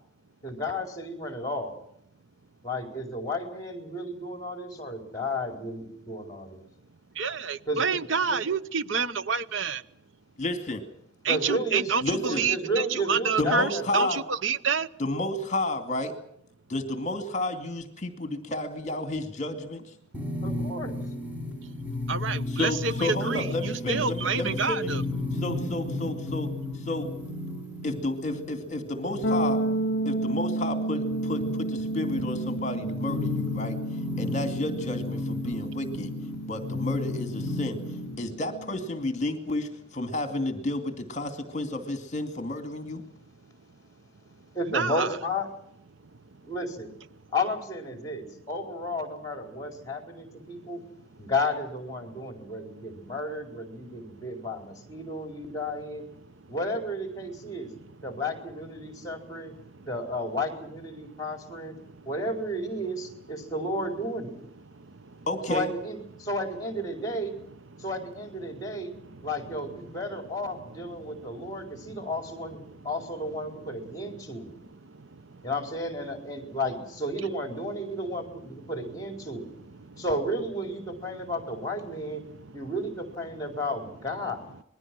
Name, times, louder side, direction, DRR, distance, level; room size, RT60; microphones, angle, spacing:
voice 1, 0.4-1.7 2.6-6.6 7.7-8.0 8.3-8.4 11.3-11.8 12.2-14.2 20.4-21.0 35.5-35.6 44.5-45.5 46.4-46.9 47.3-50.8 51.2-56.0 56.5-57.7 58.0-59.5 59.9-61.8 62.0-64.4 65.5-67.3 67.8-68.9 69.2-74.5 75.4-79.5 80.0-82.2 82.5-84.4, left 1 dB, 20° left, 6 dB, 4.4 m, -32 dB
voice 2, 7.1-9.8 11.2-14.9 22.1-25.0 44.7-45.1 52.1-52.3 53.9-54.3 57.4-57.5 58.8-59.1 59.3-59.9 61.0-61.2 61.7-62.1 64.7-65.3 67.7-67.8 68.4-69.3 71.0-72.1 72.7-72.9 74.4-75.5 79.3-80.0 82.3-82.7, right 5 dB, 70° right, 15 dB, 0.9 m, -30 dB
voice 3, 10.4-10.8 12.0-12.4 13.4-14.2 15.0-16.1 16.7-19.8 22.5-24.9 25.3-26.5 26.7-27.1 27.8-29.6 30.1-33.8 34.2-36.1 36.5-37.8 38.2-43.0 65.3-65.7, left 1 dB, 35° left, 8 dB, 2.4 m, -31 dB
sound 1, 20.1-38.2, left 2 dB, 10° right, 5.4 m, -34 dB
sound 2, 29.2-38.9, right 2 dB, 50° left, 1.1 m, -32 dB
26.5 x 21.0 x 6.2 m, 0.71 s
head